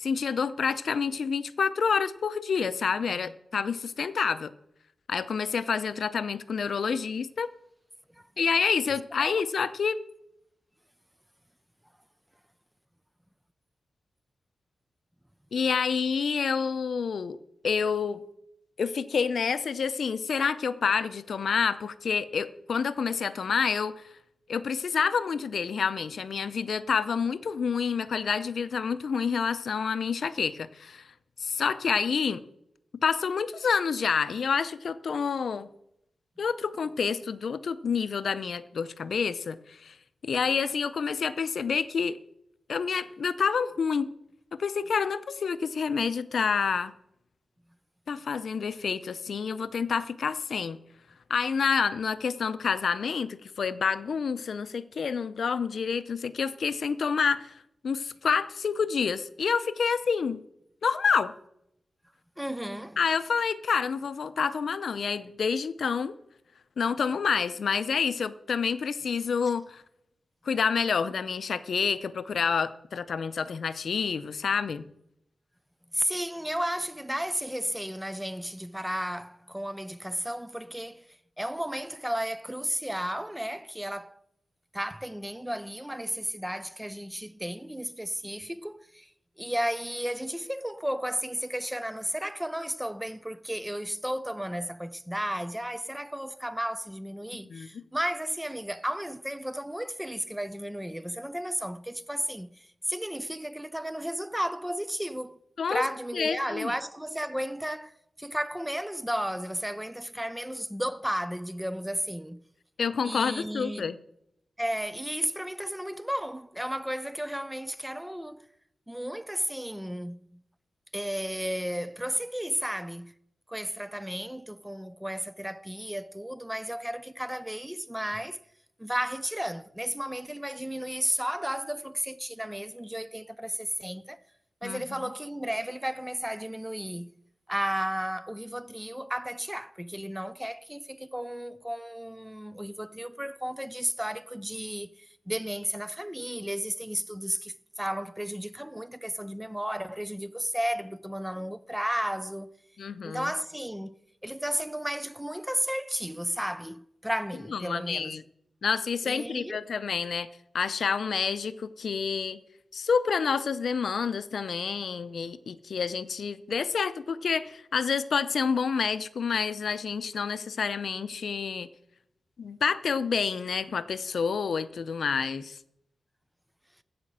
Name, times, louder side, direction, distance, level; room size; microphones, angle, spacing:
voice 1, 0.0-4.5 5.1-7.5 8.4-10.0 15.5-17.4 17.6-18.2 18.8-24.0 24.5-31.1 31.4-32.4 33.0-35.7 36.4-39.9 40.2-42.2 42.7-44.1 44.5-46.9 48.1-50.8 51.3-57.6 57.8-60.4 60.8-61.3 63.0-66.2 66.8-69.8 70.4-74.9 97.5-97.7 105.6-105.8 106.1-106.7 112.8-114.0 134.6-134.8 152.8-153.3 157.5-158.2 158.6-160.3 160.5-162.4 162.7-171.7 172.4-175.6, left 6 dB, 65° left, 0.6 m, -28 dB
voice 2, 62.4-63.0 75.9-84.2 84.7-89.1 89.4-105.4 105.7-112.4 113.0-114.0 114.6-118.5 118.9-120.4 120.9-123.1 123.5-128.4 128.8-134.2 134.6-137.1 137.5-152.5 153.0-153.9 154.2-158.2 159.0-159.6, equal, 5° right, 0.4 m, -33 dB
15.0 x 5.1 x 7.4 m
wide cardioid pair, 165°, 0 cm